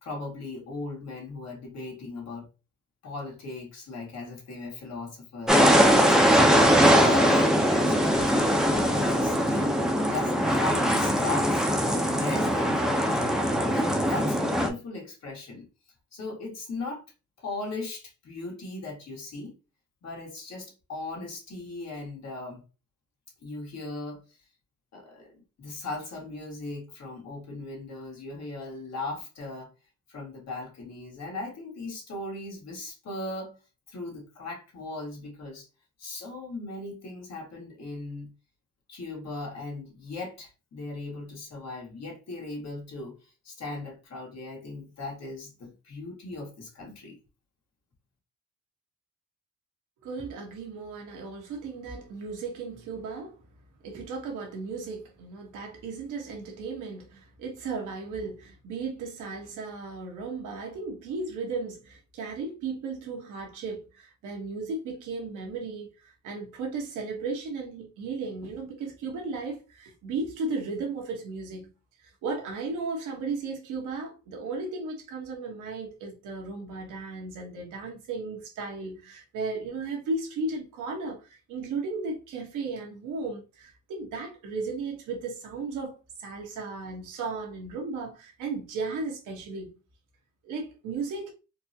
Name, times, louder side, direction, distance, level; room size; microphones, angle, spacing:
voice 1, 0.0-2.5 3.0-6.4 6.7-9.7 10.0-13.2 13.7-15.7 16.1-17.0 17.4-19.5 20.0-22.6 23.4-24.2 24.9-25.3 25.6-29.7 30.1-33.6 33.9-35.7 36.0-38.3 38.9-47.2, left 2 dB, 60° left, 1.7 m, -38 dB
sound 1, 5.5-14.7, equal, ahead, 0.6 m, -21 dB
voice 2, 50.0-53.4 53.8-71.7 72.0-89.7 90.4-91.3, right 3 dB, 85° right, 1.3 m, -35 dB
4.3 x 2.1 x 2.7 m
cardioid pair, 90°, 30 cm